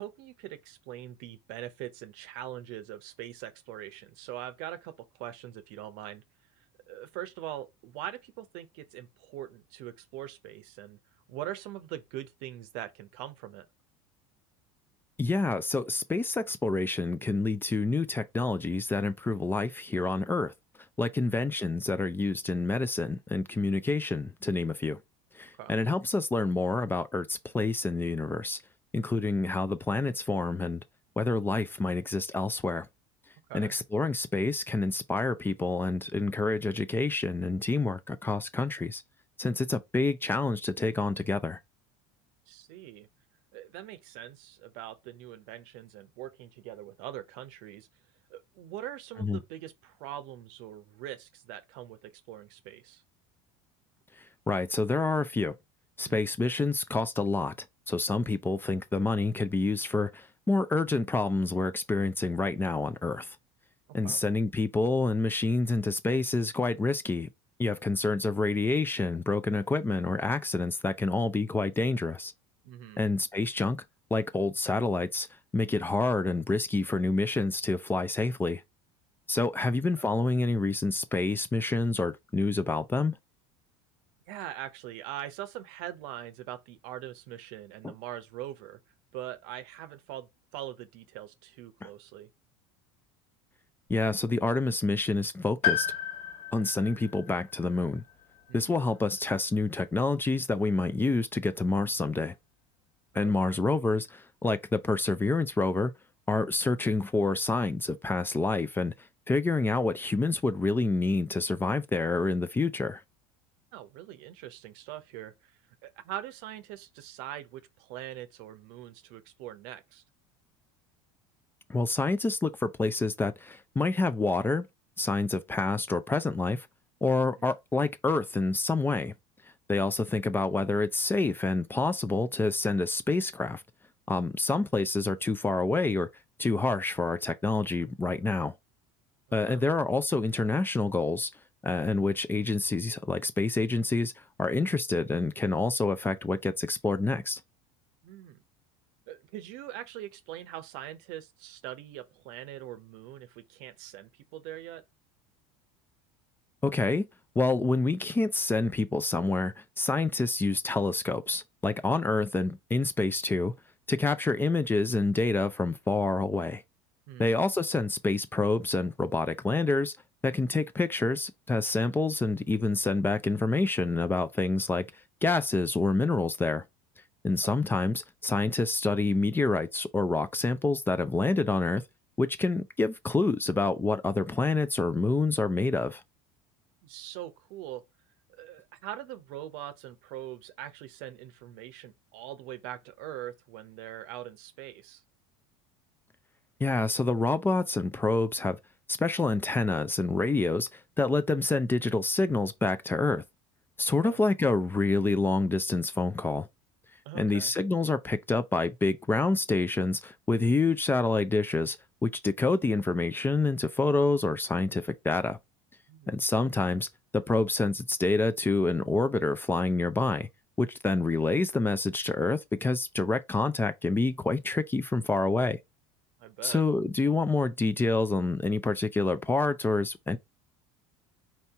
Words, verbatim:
Hoping you could explain the benefits and challenges of space exploration. So I've got a couple questions if you don't mind. Uh, First of all, why do people think it's important to explore space and what are some of the good things that can come from it? Yeah, so space exploration can lead to new technologies that improve life here on Earth, like inventions that are used in medicine and communication, to name a few. Okay. And it helps us learn more about Earth's place in the universe, including how the planets form and whether life might exist elsewhere. And Okay. exploring space can inspire people and encourage education and teamwork across countries, since it's a big challenge to take on together. See. Uh, That makes sense about the new inventions and working together with other countries. Uh, What are some of the biggest problems or risks that come with exploring space? Right, so there are a few. Space missions cost a lot, so some people think the money could be used for more urgent problems we're experiencing right now on Earth. And Okay. sending people and machines into space is quite risky. You have concerns of radiation, broken equipment, or accidents that can all be quite dangerous. Hmm. And space junk, like old satellites, make it hard and risky for new missions to fly safely. So, have you been following any recent space missions or news about them? Yeah, actually, I saw some headlines about the Artemis mission and the Mars rover, but I haven't fol- followed the details too closely. Yeah, so the Artemis mission is focused on sending people back to the moon. This will help us test new technologies that we might use to get to Mars someday. And Mars rovers, like the Perseverance rover, are searching for signs of past life and figuring out what humans would really need to survive there in the future. Oh, really interesting stuff here. Uh, How do scientists decide which planets or moons to explore next? While scientists look for places that might have water, signs of past or present life, or are like Earth in some way. They also think about whether it's safe and possible to send a spacecraft. Um, some places are too far away or too harsh for our technology right now. Uh, and there are also international goals uh, in which agencies like space agencies are interested and can also affect what gets explored next. Hmm. Uh, Could you actually explain how scientists study a planet or moon if we can't send people there yet? Okay, well, when we can't send people somewhere, scientists use telescopes, like on Earth and in space too, to capture images and data from far away. They Hmm. also send space probes and robotic landers that can take pictures, test samples, and even send back information about things like gases or minerals there. And sometimes scientists study meteorites or rock samples that have landed on Earth, which can give clues about what other planets or moons are made of. So cool. Uh, how do the robots and probes actually send information all the way back to Earth when they're out in space? Yeah, so the robots and probes have special antennas and radios that let them send digital signals back to Earth, sort of like a really long distance phone call. And these Okay. signals are picked up by big ground stations with huge satellite dishes, which decode the information into photos or scientific data. And sometimes the probe sends its data to an orbiter flying nearby, which then relays the message to Earth because direct contact can be quite tricky from far away. I bet. So, do you want more details on any particular part, or is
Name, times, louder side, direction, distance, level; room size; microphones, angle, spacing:
voice 1, 0.0-6.2 6.9-11.0 11.3-13.7 21.2-21.4 25.6-25.8 33.5-33.7 42.5-43.1 43.5-47.9 48.3-53.0 56.0-56.2 64.0-64.2 72.6-73.0 79.6-80.1 84.3-88.8 89.1-92.3 98.5-98.8 103.1-103.6 113.7-120.0 127.4-127.5 139.3-139.6 144.7-144.8 148.0-148.4 149.1-154.8 167.1-167.4 177.4-177.6 186.8-187.9 188.3-195.0 204.0-204.2 207.0-207.5 215.9-216.2 226.2-226.6, right 13 dB, 70° right, 0.7 m, -42 dB
voice 2, 15.2-20.5 21.0-25.0 25.3-28.6 28.9-30.8 31.2-32.9 33.5-39.0 39.4-41.6 49.2-49.4 54.5-55.5 56.0-57.5 57.9-63.4 63.9-67.3 67.6-72.3 73.0-73.8 74.1-75.3 75.5-78.6 79.3-83.1 87.8-87.9 91.8-91.9 93.9-95.9 96.5-98.0 98.5-102.3 103.1-105.9 106.3-108.9 109.3-113.0 121.7-124.7 125.0-126.7 127.0-129.1 129.7-133.6 134.1-136.1 136.4-138.5 139.3-141.3 141.6-147.4 156.6-157.0 157.4-163.5 163.9-166.6 167.2-169.9 170.2-174.9 175.2-176.6 177.2-181.8 182.2-186.0 196.6-198.6 198.9-203.2 203.8-206.5 207.1-211.8 212.0-215.4 216.1-216.9 217.1-220.3 220.6-225.6 226.4-230.2, left 3 dB, 15° left, 0.4 m, -28 dB
Piano, 95.6-99.5 99.8-99.9 101.0-101.1, left 10 dB, 50° left, 1.5 m, -34 dB
4.5 x 2.8 x 3.4 m
supercardioid pair, 100°, 15 cm